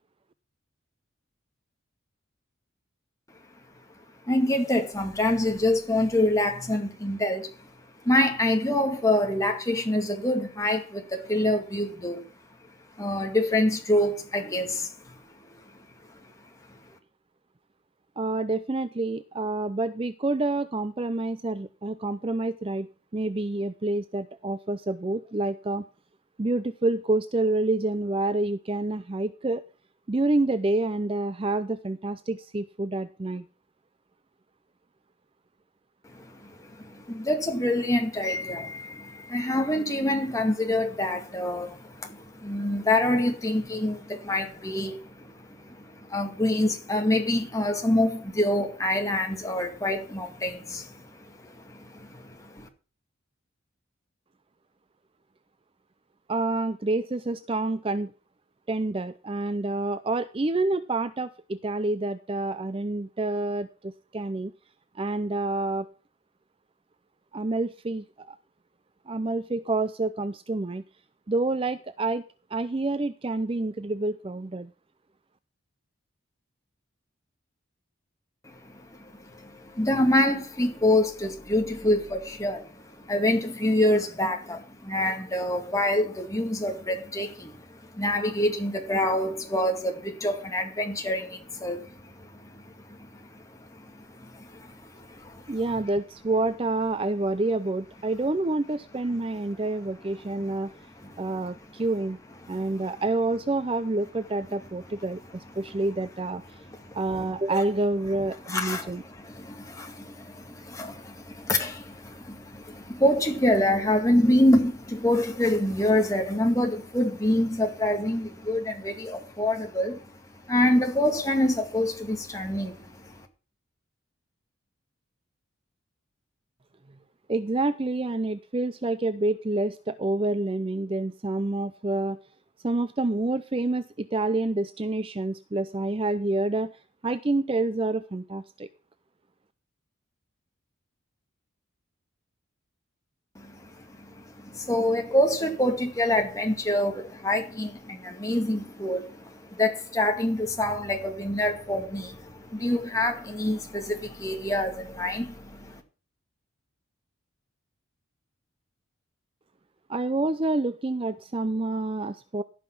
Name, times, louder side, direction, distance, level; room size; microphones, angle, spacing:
voice 1, 4.3-7.5 8.0-12.2 13.0-14.9 36.1-52.7 78.4-82.7 83.0-87.7 87.9-92.6 92.9-93.9 94.2-95.6 101.0-101.3 102.5-102.7 106.9-107.0 108.5-120.0 120.5-123.3 143.4-155.8, left 1 dB, 15° left, 2.1 m, -26 dB
voice 2, 18.2-22.9 23.1-25.8 26.4-29.6 30.1-33.4 56.3-58.1 58.7-64.5 65.0-65.9 67.3-68.4 69.1-70.8 71.3-72.2 72.5-74.7 95.5-100.7 101.2-102.2 102.5-106.4 106.9-109.0 127.3-132.2 132.6-136.7 137.0-138.7 159.9-162.4, right 2 dB, 25° right, 0.5 m, -28 dB
14.5 x 5.8 x 5.9 m
head